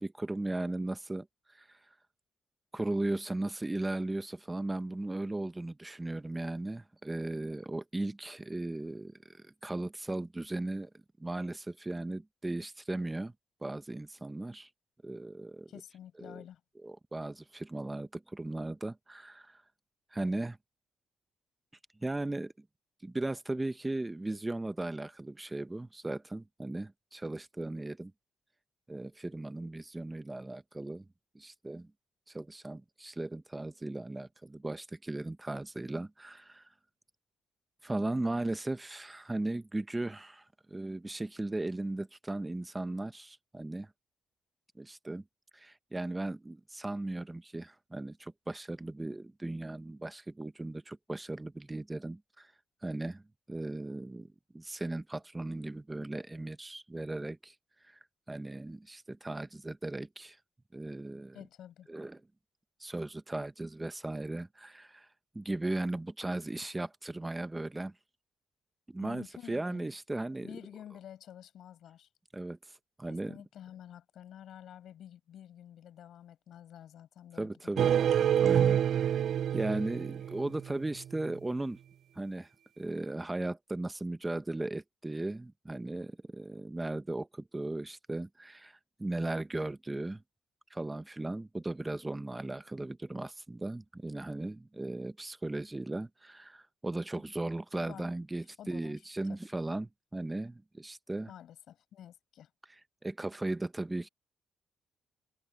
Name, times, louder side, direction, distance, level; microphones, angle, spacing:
voice 1, 0.0-1.8 2.7-9.1 9.6-10.9 11.2-13.3 13.6-14.7 15.0-15.7 16.2-16.4 16.8-19.6 20.1-20.6 22.0-22.5 23.0-28.1 28.9-31.1 31.3-31.9 32.3-36.6 37.8-43.9 44.8-45.2 45.5-52.5 52.8-53.2 53.5-54.3 54.5-57.5 57.8-58.0 58.3-60.4 60.7-61.4 61.9-62.2 62.8-65.1 65.3-67.9 68.9-70.5 72.3-73.3 77.4-77.9 78.4-79.2 79.5-81.8 82.1-82.5 82.8-90.2 90.7-101.3 103.0-104.1, right 2 dB, 15° right, 0.8 m, -37 dB
voice 2, 15.7-16.6 61.3-61.9 69.0-69.9 70.4-72.1 73.1-78.0 97.8-98.1 98.6-99.4 101.3-102.5, left 10 dB, 70° left, 7.3 m, -50 dB
sound 1, 77.8-80.8, right 9 dB, 65° right, 0.3 m, -27 dB
cardioid pair, 90°, 0 cm